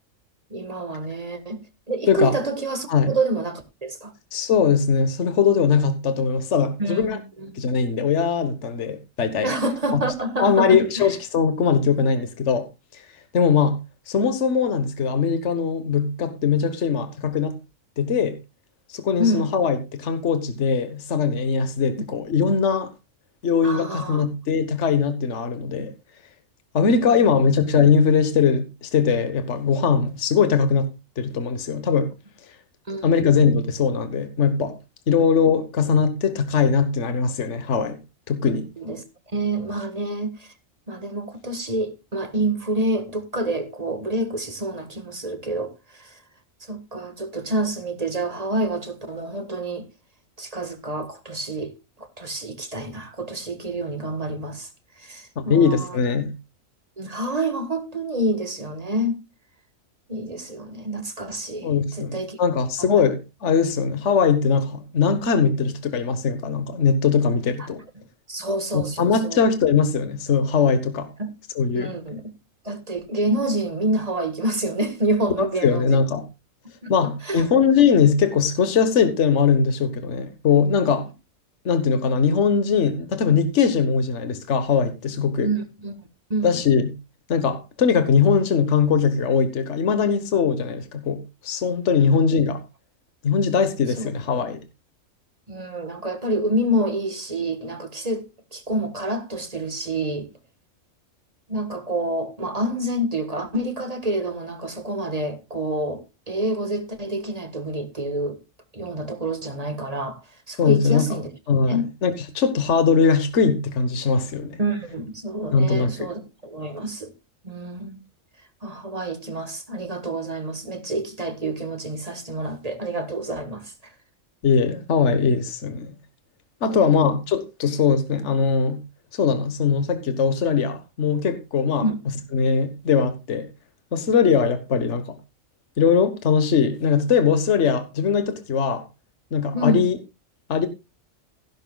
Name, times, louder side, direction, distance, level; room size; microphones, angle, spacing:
voice 1, 0.5-1.6 1.9-4.1 6.8-7.6 9.4-11.1 19.2-19.5 23.6-24.3 27.2-27.3 32.9-33.2 38.8-39.0 39.3-40.5 40.9-46.2 46.6-49.9 50.4-54.7 55.0-56.0 57.0-59.2 60.1-62.4 62.8-63.1 67.6-67.7 67.9-69.4 71.2-71.3 71.7-72.3 72.6-76.0 76.8-77.5 85.4-86.0 86.3-86.6 92.0-92.4 94.0-94.1 95.5-100.3 101.5-108.4 108.7-110.2 110.5-111.3 111.7-111.9 114.6-117.1 117.4-118.0 118.6-123.7 126.7-127.0 131.8-132.0 139.5-139.9, right 1 dB, 30° right, 1.7 m, -28 dB
voice 2, 4.3-7.2 7.6-9.5 9.9-10.0 10.4-12.7 12.9-13.0 13.3-13.8 14.1-17.5 18.0-18.4 18.9-22.9 23.4-25.9 26.7-30.9 31.2-32.1 33.0-34.8 35.1-38.0 38.3-38.7 55.4-56.3 61.6-67.8 68.7-71.1 71.5-72.0 75.4-76.2 76.9-81.1 81.6-85.5 86.4-86.9 87.3-92.6 93.2-94.6 110.6-111.1 111.5-114.6 115.5-116.1 124.4-125.9 126.6-128.8 129.1-133.5 133.9-135.2 135.8-138.8 139.3-140.0 140.5-140.7, left 6 dB, 60° left, 1.5 m, -21 dB
15.5 x 11.5 x 2.3 m
omnidirectional pair, 1.4 m